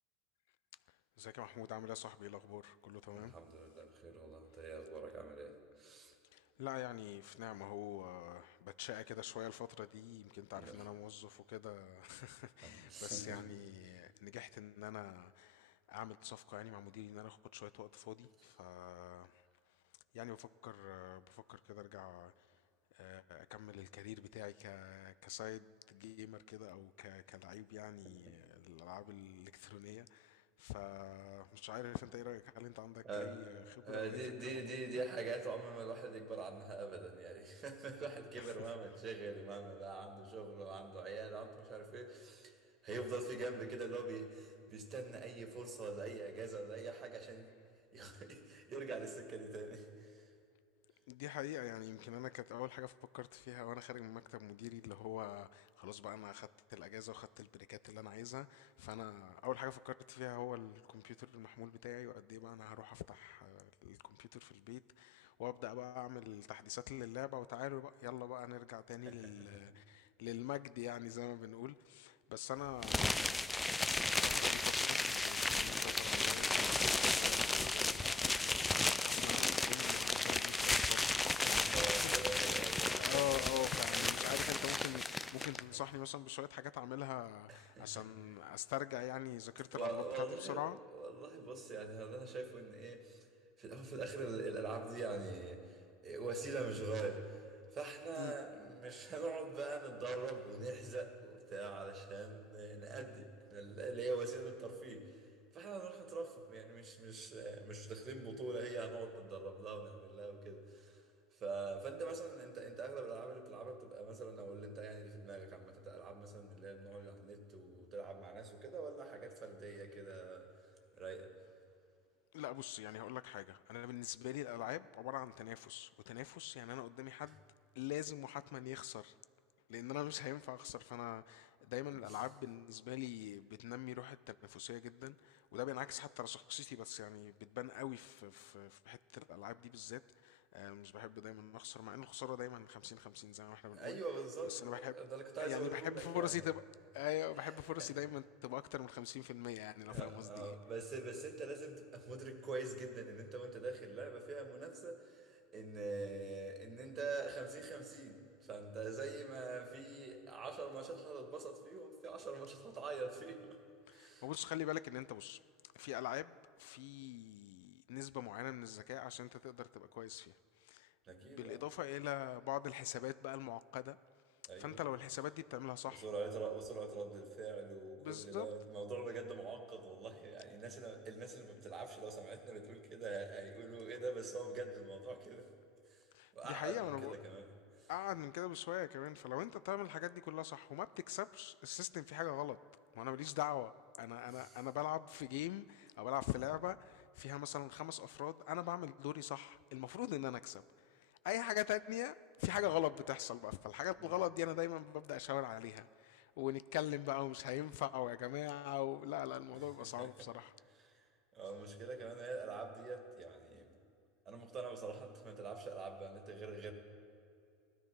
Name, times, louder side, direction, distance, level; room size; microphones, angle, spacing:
voice 1, 1.2-3.3 6.3-19.3 20.1-22.3 22.9-34.2 34.6-34.7 38.4-38.5 51.1-73.4 74.1-81.8 82.2-82.5 83.0-90.8 98.2-98.3 122.3-127.4 127.8-129.1 129.7-144.0 144.5-144.9 145.4-146.6 146.9-150.5 163.9-165.4 165.7-170.3 170.6-170.9 171.2-174.0 174.6-176.0 178.0-178.5 186.1-187.1 187.9-192.6 192.9-200.6 201.0-210.5, left 16 dB, 80° left, 0.3 m, -43 dB
voice 2, 3.1-6.2 10.5-10.9 12.6-13.4 13.9-14.0 18.4-18.5 33.0-33.4 33.8-42.5 42.8-47.5 47.9-50.3 69.1-69.6 81.3-84.3 84.6-85.0 87.5-88.1 89.7-93.3 93.6-120.5 120.9-121.3 132.0-132.2 143.7-146.5 147.8-147.9 149.9-163.6 163.9-164.3 171.0-171.6 174.5-174.8 175.9-185.5 185.9-186.0 186.3-187.5 187.8-187.9 194.3-194.6 204.0-204.1 209.5-210.3 210.8-211.1 211.3-213.7 214.3-216.7, right 3 dB, 35° right, 1.9 m, -45 dB
sound 1, 72.8-85.6, left 2 dB, 10° left, 0.4 m, -34 dB
17.0 x 13.0 x 5.4 m
supercardioid pair, 130°, 0 cm